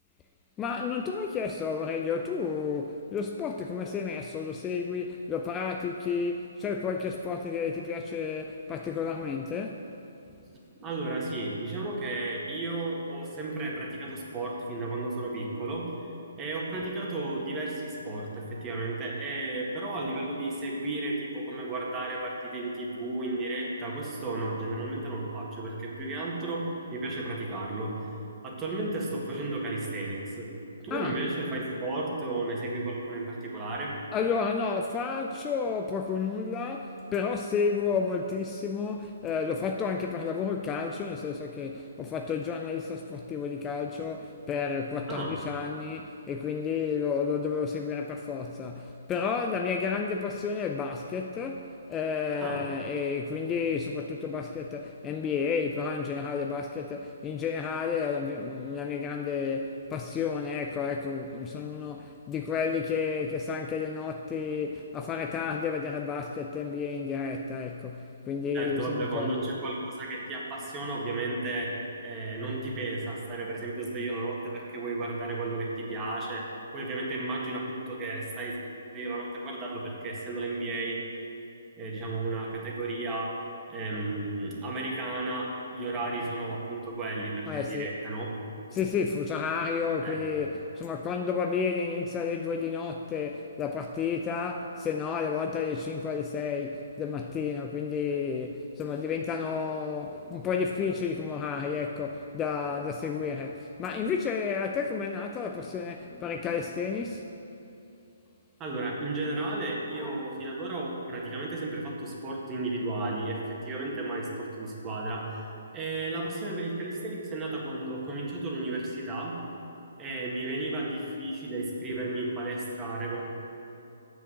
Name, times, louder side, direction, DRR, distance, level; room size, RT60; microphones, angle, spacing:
voice 1, 0.6-9.9 30.9-31.2 34.1-69.4 87.5-87.9 88.7-107.3 109.9-110.2, left 5 dB, 15° left, 3 dB, 0.4 m, -31 dB
voice 2, 10.8-15.9 16.4-27.9 28.4-30.5 30.8-34.0 45.1-45.4 52.4-52.6 68.5-71.7 72.0-78.6 78.9-81.0 81.8-83.3 83.7-88.3 90.0-90.2 108.6-115.4 115.7-119.4 120.0-123.2, right 2 dB, 20° right, -3 dB, 1.7 m, -33 dB
7.5 x 6.4 x 8.0 m, 2.9 s
figure-of-eight pair, 140°, 0 cm